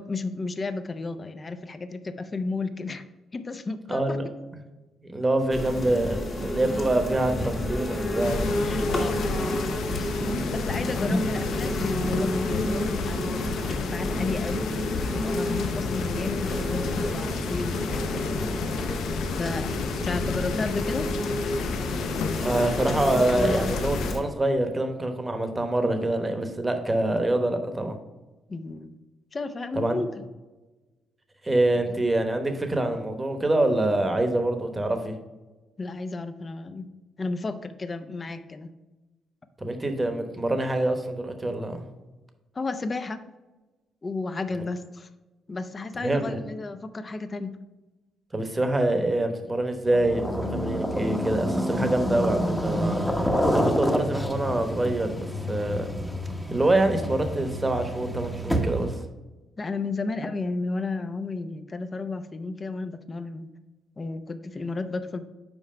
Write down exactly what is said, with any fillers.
مش مش لعب كرياضة، يعني عارف الحاجات اللي بتبقى في المول كده حتت اه مطاطة. لا، اللي هو في جنب اللي هي بتبقى فيها ترابيزة وبتاع. بس عايزة أجربها، لا سمعت إن الموضوع ده فعال عالي قوي، ومجهود بصري جامد وعصير، فمش عارفة جربتها قبل كده. آه، صراحة آه، يعني لو وأنا صغير كده ممكن أكون عملتها مرة كده، لا بس لا كرياضة لا طبعا. مم. مش عارفة طبعا. ممكن. إيه انت يعني عندك فكرة عن الموضوع كده ولا عايزة برضو تعرفي؟ لا عايزة أعرف، أنا أنا بفكر كده معاك كده. طب انت بتمرني حاجة أصلا دلوقتي ولا؟ هو سباحة وعجل بس، بس حاسة عايزة أغير، جامد. عايزة أفكر حاجة تانية. طب السباحة ايه يعني بتتمرني ازاي؟ نظام تمرينك ايه كده؟ أصل السباحة جامدة أوي على فكرة. أنا كنت بتمرن سباحة وأنا صغير بس آه، اللي هو يعني اتمرنت سبع شهور تمن شهور كده بس. لا أنا من زمان قوي، يعني من وأنا عمري تلات أربع سنين كده وأنا بتمرن، وكنت في الإمارات بدخل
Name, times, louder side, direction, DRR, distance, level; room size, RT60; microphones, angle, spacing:
voice 1, 0.0-3.0 3.3-4.2 6.8-6.9 8.6-9.5 9.9-10.2 10.5-14.7 15.1-18.4 19.4-19.7 20.0-21.1 25.9-26.0 28.5-28.9 29.3-30.1 35.8-36.9 37.2-38.7 42.5-43.2 44.0-45.1 45.5-47.5 59.6-63.5 64.0-65.2, left 3 dB, 30° left, 10 dB, 0.6 m, -33 dB
voice 2, 3.9-4.3 5.0-8.5 10.2-10.5 22.4-28.0 29.8-30.0 31.4-35.2 39.6-41.8 46.0-46.4 48.3-53.1 53.5-55.9 56.5-59.0, right 1 dB, 20° right, 6 dB, 1.0 m, -25 dB
sound 1, 5.5-24.2, left 1 dB, 45° left, 1.7 m, -29 dB
sound 2, 8.2-24.1, left 6 dB, 85° left, 0.5 m, -33 dB
sound 3, 49.9-59.0, equal, 5° left, 0.9 m, -28 dB
5.3 x 4.7 x 5.6 m, 1.1 s
cardioid pair, 90°, 0 cm